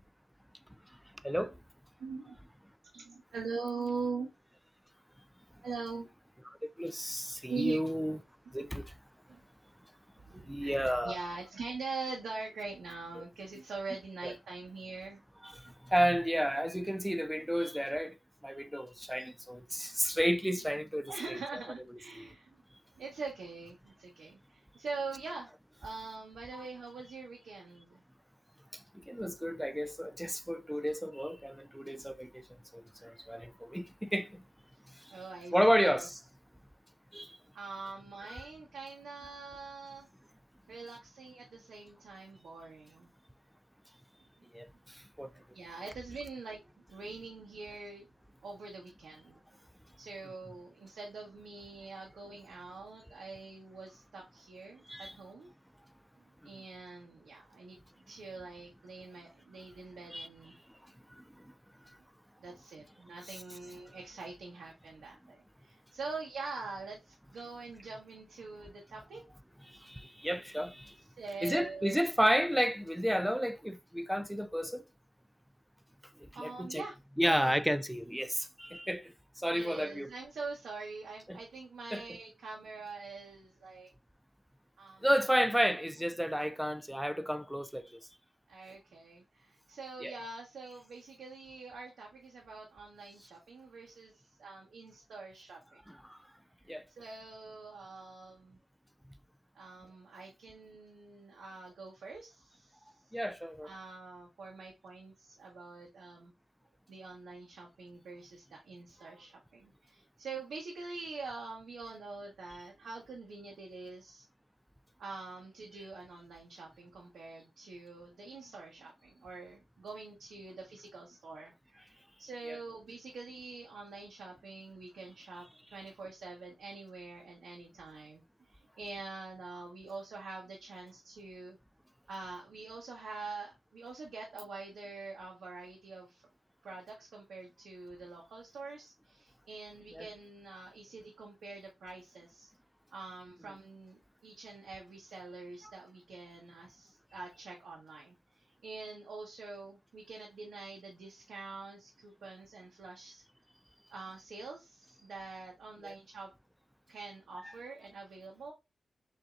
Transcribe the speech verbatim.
Hello. Hello, hello. Able to Can see you? you. Is it- Yeah. Yeah, it's kind of dark right now because it's already Yeah. nighttime here. And yeah, as you can see, the window is there, right? My window is shining, so it's straightly shining towards the screen, so I'm not able to see you. It's okay. It's okay. So yeah. Um. By the way, how was your weekend? Weekend was good, I guess, uh, just for two days of work and then two days of vacation, so it was valid for me. Oh, I What about see. yours? Um, mine kinda relaxing at the same time boring. Yeah. What to do? Yeah, it has been like raining here over the weekend. So instead of me uh, going out, I was stuck here at home, and yeah, I need to like lay in my laid in bed, and that's it. Nothing exciting happened that day. So yeah, let's go and jump into the topic. Yep, sure. Is it is So it fine? Like, will they allow like if we can't see the person? Wait, let me um check. yeah, Yeah, I can see you. Yes. Sorry for that yes, view. I'm so sorry. I I think my camera is like No, it's um fine, fine. It's just that I can't see. I have to come close like this. Okay. So Yeah. yeah, so basically our topic is about online shopping versus um, in-store shopping. Yeah. So um um I can uh go first Yeah, sure, sure. uh for my points about um the online shopping versus the in-store shopping. So basically um we all know that how convenient it is um to do an online shopping compared to the in-store shopping or going to the physical store. Yeah. So basically online shopping we can shop twenty-four seven anywhere and anytime. And uh, we also have the chance to uh we also have we also get a wider uh, variety of products compared to the local stores, and we Yeah. can uh, easily compare the prices um Mm. from each and every sellers that we can uh, s- uh, check online. And also we cannot deny the discounts, coupons, and flash uh, sales that Yeah. online shop can offer and available.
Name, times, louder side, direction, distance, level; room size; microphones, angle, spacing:
voice 1, 1.2-1.6 6.8-8.2 8.5-8.9 10.3-11.2 13.2-13.3 14.2-14.3 15.4-18.2 18.4-21.4 22.1-22.3 26.5-26.6 28.7-32.4 32.7-34.4 34.9-35.1 35.5-36.2 37.1-37.4 38.2-38.5 44.5-45.3 54.9-55.2 56.5-56.6 60.1-60.3 61.1-61.5 63.3-63.4 63.9-64.0 69.7-71.0 71.4-74.9 76.2-76.8 77.2-80.1 81.3-81.4 81.9-82.0 85.0-88.0 90.0-90.1 95.9-96.2 96.7-96.8 103.1-103.7 109.0-109.1 122.5-122.6 139.9-140.1 155.8-155.9 157.4-157.5, equal, 5° right, 0.4 m, -32 dB
voice 2, 2.0-2.4 2.9-4.3 5.6-6.1 7.5-7.8 9.3-9.4 10.6-15.2 19.9-20.0 21.1-22.6 22.9-25.5 25.8-28.0 35.1-36.0 37.5-40.1 40.7-43.1 44.4-44.5 45.5-48.1 48.4-49.4 50.0-55.5 56.4-60.6 62.4-69.2 71.2-72.0 76.3-76.9 77.2-77.6 79.5-83.9 84.8-85.3 85.6-85.7 88.5-95.8 97.0-98.6 99.5-102.8 103.6-106.3 106.9-114.3 115.0-125.5 125.7-128.2 128.5-131.6 132.1-136.2 136.6-142.5 142.9-153.2 153.9-156.3 156.9-158.5, right 4 dB, 85° right, 1.1 m, -44 dB
6.5 x 2.8 x 2.4 m
cardioid pair, 70°, 0 cm